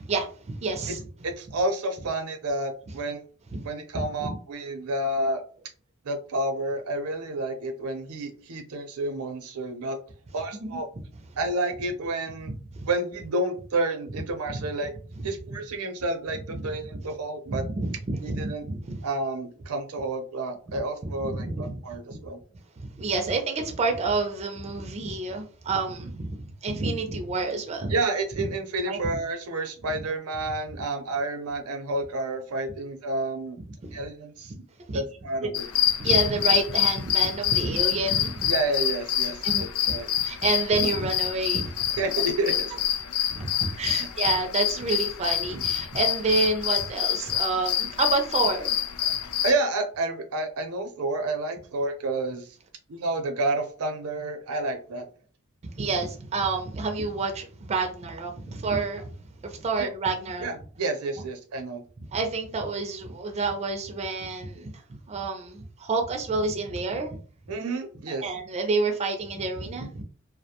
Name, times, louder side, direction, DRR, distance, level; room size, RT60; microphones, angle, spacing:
voice 1, 0.0-1.0 3.5-3.7 3.9-4.4 10.6-10.7 12.5-12.9 14.5-14.7 15.2-15.3 16.5-16.7 17.5-19.0 21.0-21.7 22.1-22.2 23.0-26.3 26.6-27.9 28.9-29.2 33.8-34.1 34.9-35.0 35.4-35.5 36.0-38.5 39.4-39.9 40.2-42.0 43.3-48.8 49.0-49.1 55.7-59.2 59.4-60.5 62.1-64.8 65.1-67.2 68.2-70.0, right 3 dB, 30° right, 4 dB, 0.4 m, -29 dB
voice 2, 1.2-3.2 3.6-5.4 6.0-10.0 10.3-10.9 11.4-12.5 12.9-14.9 15.2-17.6 18.2-18.7 19.0-22.4 27.9-33.6 33.9-34.5 34.9-35.7 38.5-40.1 42.0-42.8 43.9-44.1 49.4-52.6 52.9-55.0 59.8-59.9 60.4-61.8 67.5-68.3, right 2 dB, 85° right, 5 dB, 0.6 m, -30 dB
sound 1, 35.5-49.5, left 10 dB, 70° left, 0.4 m, -26 dB
2.3 x 2.1 x 2.8 m, 0.40 s
head